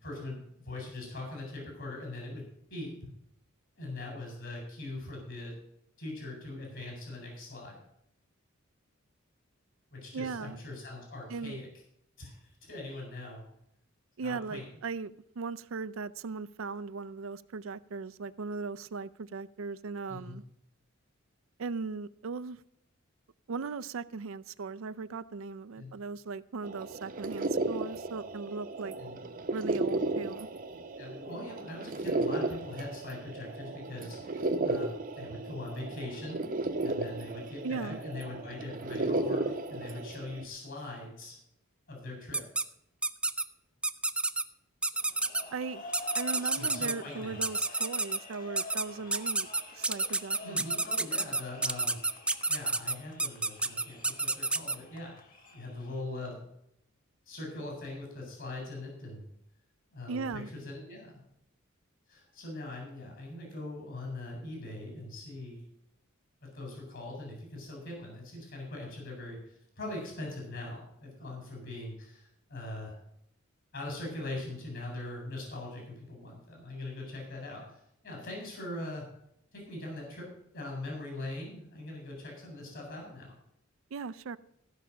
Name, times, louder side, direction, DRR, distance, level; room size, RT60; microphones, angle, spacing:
voice 1, 0.0-2.4 2.7-3.0 3.8-5.5 6.0-7.8 9.9-11.7 12.2-13.4 14.2-14.6 20.1-20.4 25.8-25.9 29.0-29.2 31.0-36.5 36.8-41.4 41.9-42.4 46.4-47.4 50.4-52.0 52.5-55.1 55.5-56.4 57.3-59.2 59.9-61.2 62.1-65.6 66.4-73.0 73.7-79.1 79.5-83.4, left 2 dB, 60° left, 0 dB, 4.2 m, -41 dB
voice 2, 10.1-10.6 11.3-11.6 14.2-20.4 21.6-22.6 23.5-28.9 29.5-30.5 37.6-38.0 45.5-45.8 46.1-49.5 49.7-50.6 60.1-60.5 83.9-84.4, right 4 dB, 70° right, 14 dB, 0.5 m, -38 dB
sound 1, 26.6-40.4, right 2 dB, 45° right, 0.8 m, -34 dB
sound 2, 42.3-42.6 43.0-43.4 43.8-44.4 44.8-45.4 45.9-46.9 47.4-48.2 48.6-48.8 49.1-54.8, right 3 dB, 5° right, 0.3 m, -29 dB
sound 3, 44.9-56.0, left 3 dB, 45° left, 1.8 m, -48 dB
14.5 x 5.7 x 7.3 m, 0.74 s
head